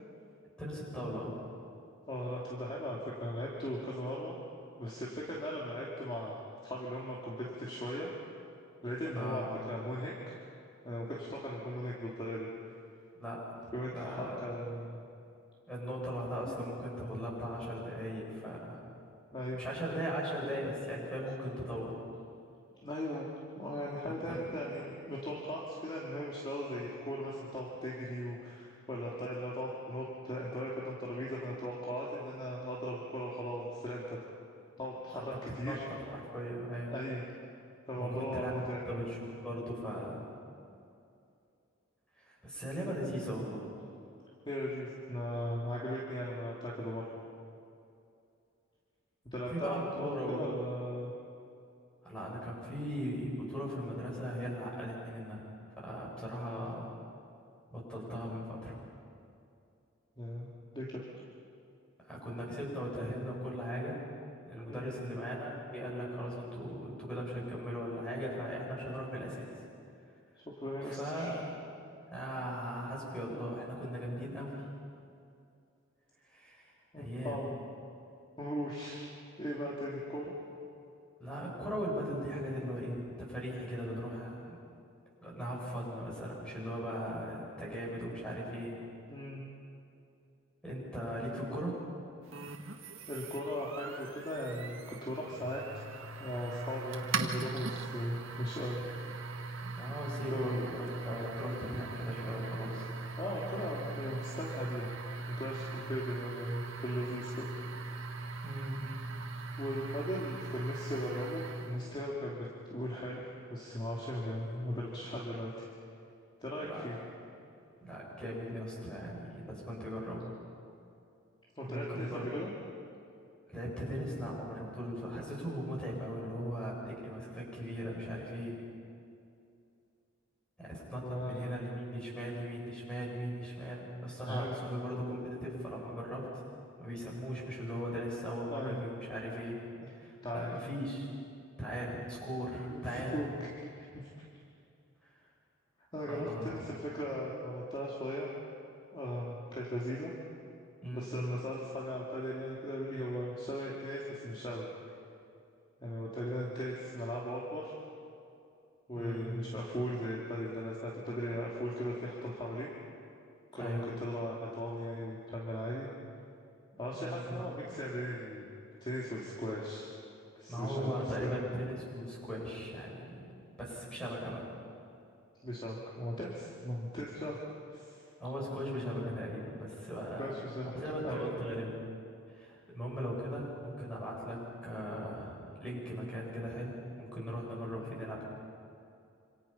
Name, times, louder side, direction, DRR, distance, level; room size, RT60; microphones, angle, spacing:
voice 1, 0.6-1.4 9.2-9.4 13.2-14.3 15.7-18.8 19.6-22.0 24.0-24.3 35.1-36.9 37.9-38.5 38.9-40.2 42.2-43.7 49.4-50.5 52.0-55.4 55.8-56.9 57.7-58.7 62.0-64.0 64.4-69.5 70.8-71.5 72.1-74.7 76.3-77.4 81.2-84.6 85.2-88.7 90.6-91.8 99.7-102.9 108.4-109.0 116.7-116.8 117.8-120.3 121.7-122.2 123.5-128.6 130.6-136.3 136.8-139.6 139.9-141.1 141.6-143.2 145.0-145.1 146.1-146.6 150.8-151.1 158.9-159.3 163.5-163.9 166.7-167.4 170.5-173.3 173.6-174.4 178.2-180.3 180.6-181.7 182.3-188.2, equal, 5° left, -4 dB, 7.8 m, -39 dB
voice 2, 2.1-4.4 4.8-6.4 6.6-8.1 8.8-10.4 10.8-12.5 13.7-15.0 16.5-16.6 19.3-19.6 22.8-34.2 34.8-35.8 36.9-37.2 37.9-39.0 44.4-47.0 49.3-51.1 60.2-61.0 64.7-65.0 70.4-71.4 76.9-77.5 78.4-79.1 79.4-80.3 89.1-89.5 93.1-95.9 96.2-99.1 100.3-100.6 103.2-104.9 105.3-107.4 109.6-115.7 116.4-117.0 121.5-122.5 131.0-131.5 134.3-134.6 138.5-138.8 139.8-139.9 140.2-140.5 142.7-143.3 143.9-144.1 145.9-148.3 148.9-150.1 150.9-154.7 155.8-157.7 158.9-162.7 163.5-165.9 166.8-168.5 168.8-169.9 170.4-170.9 171.2-171.3 175.4-177.4 177.7-178.0 180.2-180.7 181.0-181.2 187.8-188.0, equal, 25° left, -4 dB, 2.9 m, -38 dB
Hard drive spin up and head alignment, 92.3-111.9, right 3 dB, 70° right, 1.8 m, -40 dB
27.0 x 27.0 x 5.8 m, 2.5 s
head